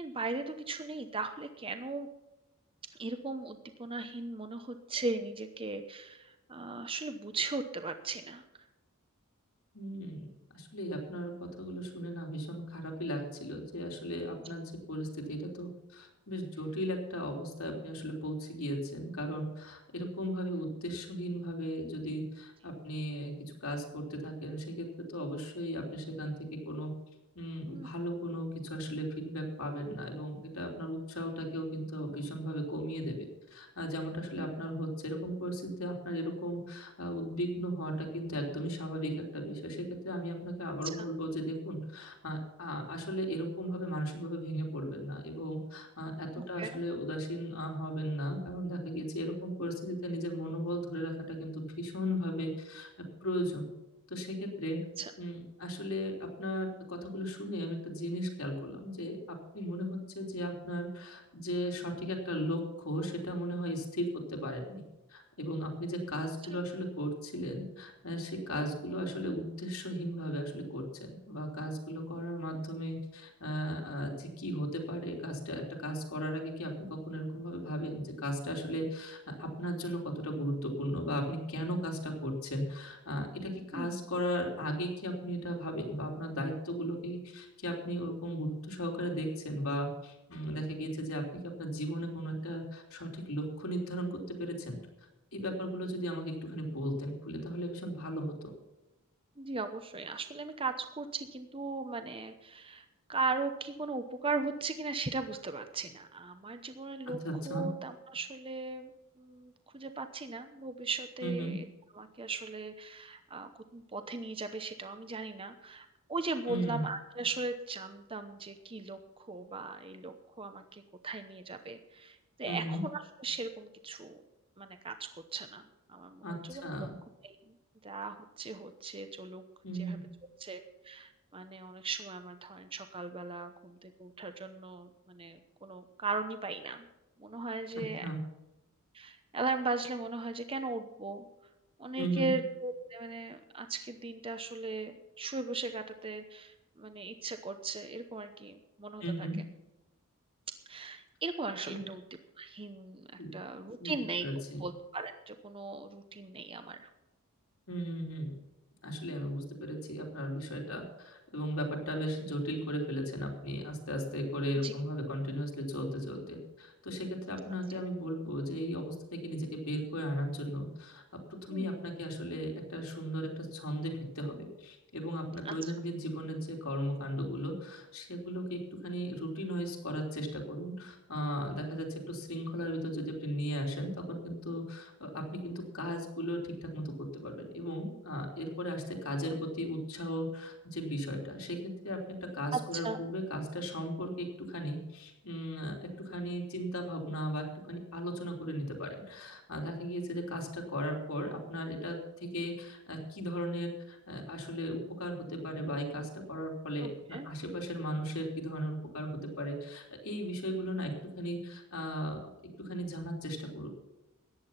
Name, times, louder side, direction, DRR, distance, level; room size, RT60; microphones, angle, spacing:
voice 1, 0.0-2.1 3.0-8.4 27.7-27.9 46.4-46.8 55.0-55.1 66.4-66.6 83.7-83.9 99.4-107.2 107.4-108.9 109.2-111.7 111.9-124.2 124.6-126.7 127.2-127.6 127.8-129.4 129.8-130.0 130.4-136.9 137.2-138.0 138.9-141.2 141.8-149.3 150.7-152.0 152.4-154.3 154.6-156.9 164.6-164.7 167.7-167.8 171.5-171.7 175.4-175.7 192.5-193.0 206.8-207.3, right 3 dB, 25° right, 9 dB, 0.8 m, -38 dB
voice 2, 9.7-10.3 10.5-26.3 26.6-26.9 27.3-52.9 53.2-53.7 54.1-54.8 55.2-64.8 65.1-94.8 95.3-98.5 107.0-107.7 111.2-111.5 116.5-116.8 122.5-122.8 126.2-126.9 129.6-130.0 137.7-138.2 142.0-142.3 149.0-149.4 151.7-151.8 153.2-153.3 153.8-153.9 154.2-154.6 157.7-158.3 158.8-171.0 171.3-212.2 212.6-213.7, equal, 75° left, 1 dB, 3.3 m, -36 dB
14.5 x 10.0 x 5.8 m, 0.96 s
head